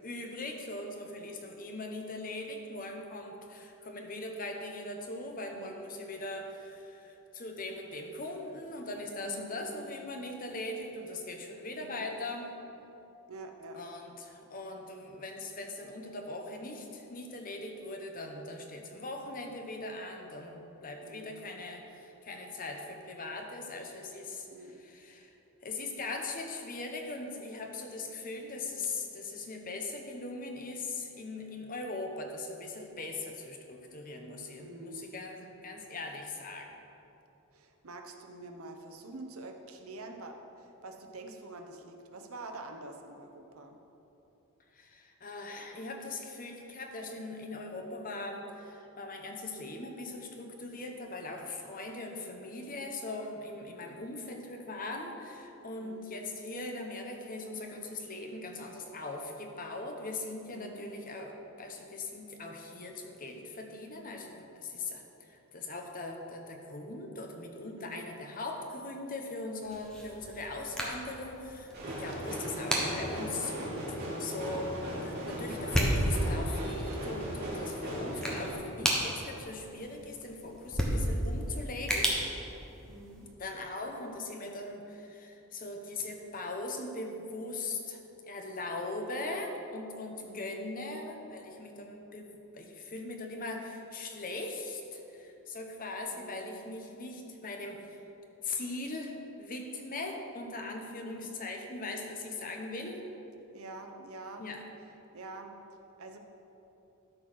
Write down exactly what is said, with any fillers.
übrig. So, so viel ist noch immer nicht erledigt. Morgen kommt, kommen wieder drei Dinge dazu, weil morgen muss ich wieder zu dem und dem Kunden und dann ist das und das noch immer nicht erledigt und das geht schon wieder weiter. Ja, ja. Und, und wenn es dann unter der Woche nicht, nicht erledigt wurde, dann, dann steht es am Wochenende wieder an, dann bleibt wieder keine, keine Zeit für Privates. Also es ist, es ist ganz schön schwierig und ich habe so das Gefühl, dass es, dass es mir besser gelungen ist, in, in Europa das ein bisschen besser zu strukturieren, muss ich, muss ich ganz, ganz ehrlich sagen. Magst du mir mal versuchen zu erklären, was du denkst, woran das liegt? Was war da anders in Europa? Ich habe das Gefühl gehabt, also in, in Europa war, war mein ganzes Leben ein bisschen strukturierter, weil auch Freunde und Familie so in, in meinem Umfeld waren. Und jetzt hier in Amerika ist unser ganzes Leben ganz anders aufgebaut. Wir sind ja natürlich auch, also wir sind auch hier zum Geld verdienen, also das ist das ist auch der, der, der Grund oder mitunter einer der Hauptgründe für unsere, für unsere Auswanderung. Ich glaube, dass das auch bei uns so, natürlich der Fokus darauf liegt und dass für uns auch für mich jetzt so schwierig ist, den Fokus ein bisschen umzulegen. Dann auch, und dass ich mir dann so diese Pausen bewusst erlaube und, und gönne, weil ich mich dann, ich fühle mich dann immer schlecht, so quasi, weil ich mich nicht meinem Ziel widme, unter Anführungszeichen, weißt du, was ich sagen will? Ja, ja, ja, ja, also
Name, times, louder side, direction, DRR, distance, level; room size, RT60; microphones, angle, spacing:
voice 1, 0.0-12.5 13.7-25.3 25.6-36.8 44.7-73.6 74.2-82.2 83.4-88.0 88.3-98.0 98.4-103.0 104.4-104.6, left 2 dB, 40° left, 3 dB, 1.0 m, -40 dB
voice 2, 9.2-9.9 11.8-12.0 13.3-13.8 21.0-21.5 24.5-24.8 34.6-35.2 37.5-43.8 55.8-56.2 60.5-61.0 67.8-68.1 72.2-72.6 82.8-83.3 83.8-84.3 90.2-90.6 96.1-96.7 101.0-101.3 103.5-104.5 105.1-105.5 106.0-106.2, right 2 dB, 75° right, 5 dB, 0.9 m, -47 dB
sound 1, 69.6-83.3, equal, 5° left, 1.1 m, -35 dB
sound 2, 71.7-78.5, equal, 45° right, 2.3 m, -37 dB
13.0 x 4.7 x 6.2 m, 3.0 s
head